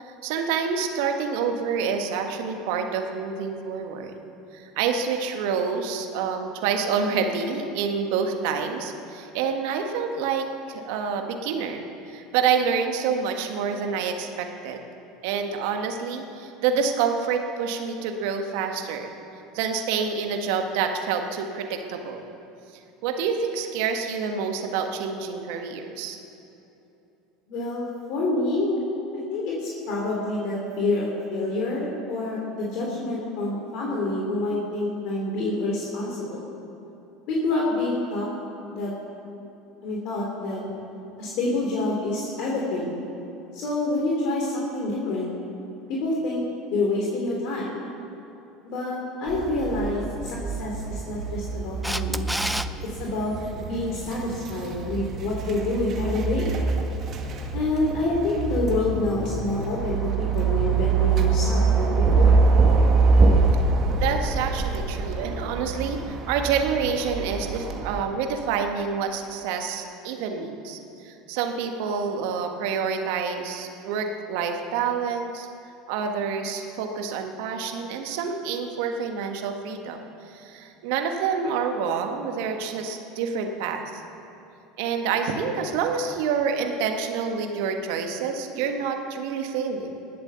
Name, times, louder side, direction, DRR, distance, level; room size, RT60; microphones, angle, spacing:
voice 1, 0.0-4.2 4.5-14.8 15.2-19.1 19.5-22.2 23.0-26.2 63.9-75.5 75.9-80.0 80.3-83.9 84.8-89.9, right 6 dB, 65° right, 4 dB, 1.5 m, -27 dB
voice 2, 27.5-28.8 29.1-36.4 37.3-38.3 38.7-38.9 39.8-40.6 41.2-42.9 43.5-45.3 45.9-46.4 46.7-47.8 48.6-52.3 53.0-53.3 53.6-56.5 57.5-62.4, left 2 dB, 55° left, -3 dB, 3.0 m, -27 dB
sound 1, 49.3-68.0, right 4 dB, 45° right, 1.6 m, -24 dB
Camera, 51.8-52.7 59.4-59.5, equal, ahead, 0.6 m, -28 dB
20.0 x 7.7 x 7.0 m, 2.9 s
hypercardioid pair, 80°, 0 cm